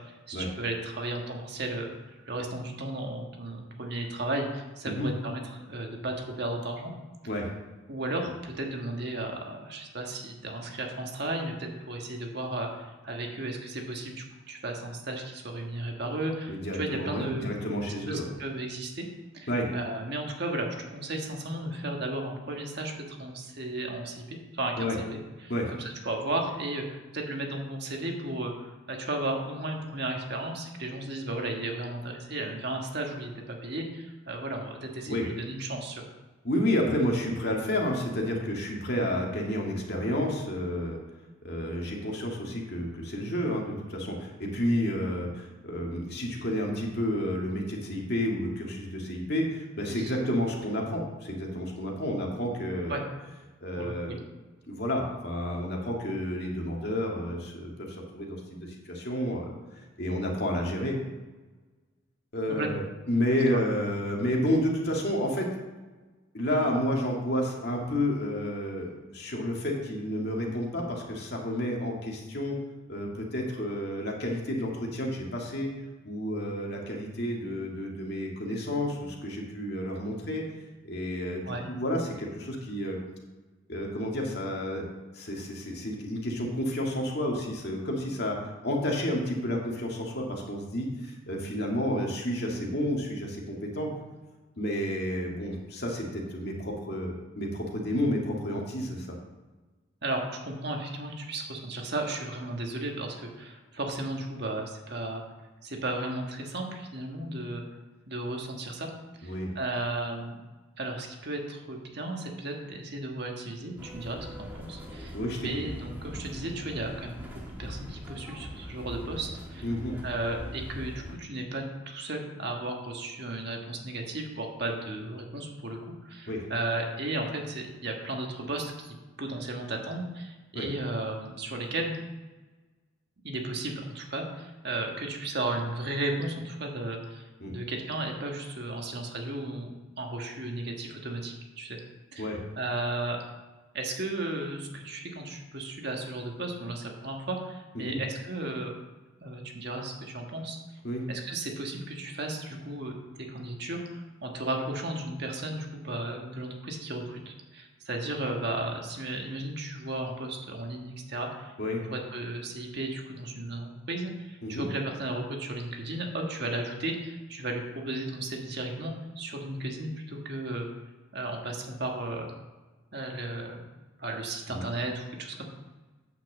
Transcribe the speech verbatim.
Si tu Ouais. peux aller travailler en temps partiel, heu, le restant du temps dans ton premier travail, ça Mmh pourrait te mh. permettre, heu, de pas trop perdre d'argent. Ouais. Ou alors peut-être demander à je sais pas si tu es inscrit à France Travail, mais peut-être pour essayer de voir, heu, avec eux, est-ce que c'est possible du coup que tu fasses un stage qui soit rémunéré par eux? Oui, Tu vois, il y a directement, plein ouais, de directement chez eux, pistes ouais. qui peuvent exister. Ouais. Heu, mais en tout cas, voilà, je te conseille sincèrement de faire d'abord un premier stage peut-être en C en CIP, enfin avec un Ouais. CP, Ouais. comme ça tu pourras voir et heu, peut-être le mettre dans ton CV pour, heu, bah, tu vois, avoir au moins une première expérience et que les gens se disent: «Bah, voilà, il est vraiment intéressé, il a même fait un stage où il était pas payé, heu, voilà, on va peut-être essayer de lui Oui. donner une chance», tu vois? Oui, oui, après moi je suis prêt à le faire, hein, c'est-à-dire que je suis prêt à gagner en expérience, heu heu, j'ai conscience aussi que que c'est le jeu, hein, de toute façon et puis, heu, hem, si tu connais un petit peu, heu, le métier de CIP ou le cursus de CIP, bah, c'est exactement ce qu'on apprend. C'est exactement ce qu'on apprend. On apprend que, Ouais, pour le coup, oui. heu, voilà, enfin, on apprend que les demandeurs, heu, se peuvent se retrouver dans ce type de situation, heu et on apprend à la gérer. Heu, Complètement, mais c'est vrai. heu, mais bon, de toute façon, en fait, là, moi, j'angoisse un peu, heu, sur le fait qu'ils ne me répondent pas parce que ça remet en question, heu, peut-être, heu, la qualité de l'entretien que j'ai passé ou, heu, la qualité de de de mes connaissances ou ce que j'ai pu, heu, leur montrer et heu, du Ouais. coup, voilà, c'est quelque chose qui, heu heu, comment dire? Ça c'est c'est c'est c'est une une question de confiance en soi aussi. C'est comme si ça entachait un petit peu la confiance en soi parce qu'on se dit, heu, finalement, heu: «Suis-je assez bon ou suis-je assez compétent?» Mais bon, ça, c'est peut-être mes propres, mes propres démons, mes propres hantises, ça. Alors, je comprends effectivement que tu puisses ressentir ça. Je suis vraiment désolé parce que forcément, du coup, bah, c'est pas c'est pas vraiment très simple finalement de de ressentir ça. Oui. Hem, alors ce qui peut être bien, c'est peut-être d'essayer de relativiser, tu me diras ce que tu en penses. Oui, je t'écoute. Mais donc comme je te disais, tu vois, il y a quand même beaucoup de personnes qui postulent sur ce genre de poste, Mmh mh. heu et que du coup, tu n'es pas tout seul à avoir reçu, heu, une réponse négative, voire pas de réponse pour le coup. Oui, Heu et en fait, c'est il y a plein d'autres postes qui potentiellement t'attendent oui. et hem, sur lesquels il est possible en tout cas, heu, que tu puisses avoir une vraie réponse en tout cas de Mmh. de quelqu'un et pas juste, heu, un silence radio ou un refus, heu, négatif automatique, tu sais? Ouais. Heu, est-ce que, heu, ce que tu fais quand tu postules à ce genre de poste, bon là c'est la première fois, Mmh mais mh. est-ce que, heu heu, tu me diras ce que tu en penses, Oui. est-ce que c'est possible que tu fasses du coup, heu, tes candidatures en te rapprochant d'une personne du coup, bah, de l'entreprise qui recrute? C'est-à-dire, heu, bah, si imagine tu vois un poste en ligne et cetera Oui. pour être, heu, C I P du coup dans une entreprise, Mmh tu vois mh. que la personne elle recrute sur LinkedIn, hop, tu vas l'ajouter, tu vas lui proposer ton C V directement sur LinkedIn plutôt que, heu heu, en passant par, heu heu, le bah, le site Mmh. internet ou quelque chose comme ça.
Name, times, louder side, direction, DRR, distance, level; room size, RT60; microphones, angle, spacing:
voice 1, 0.0-1.9 2.2-6.9 7.9-17.5 18.1-19.1 19.3-24.9 25.4-36.1 49.9-50.1 52.9-53.0 53.8-54.2 62.5-62.7 63.5-63.6 81.4-81.7 100.0-105.2 105.6-107.6 108.1-108.9 109.2-110.4 110.8-117.2 117.6-119.7 120.0-128.9 129.2-132.0 133.2-139.7 140.0-141.8 142.1-143.2 143.7-148.7 149.2-150.6 151.1-153.0 153.3-161.5 161.9-170.7 171.1-172.3 172.9-173.7 174.0-175.4, right 2 dB, 55° right, 2 dB, 1.6 m, -34 dB
voice 2, 16.5-18.3 19.5-19.7 24.8-25.0 25.5-25.7 35.1-35.3 36.4-41.0 41.4-53.0 53.6-54.2 54.7-59.5 60.0-61.0 62.3-62.8 63.1-65.5 66.3-72.6 72.9-75.7 76.0-80.4 80.8-83.0 83.7-84.8 85.1-88.4 88.6-93.9 94.6-99.2 109.2-109.5 115.1-115.5 119.6-119.9 126.3-126.5 130.5-130.7 137.4-137.6 142.2-142.4 147.7-148.0 150.8-151.0 161.6-161.8 164.4-164.7 174.5-174.6, equal, 50° left, -1 dB, 2.1 m, -30 dB
sound 1, 113.8-121.2, equal, 10° right, 1.4 m, -42 dB
8.8 x 6.0 x 7.4 m, 1.2 s
head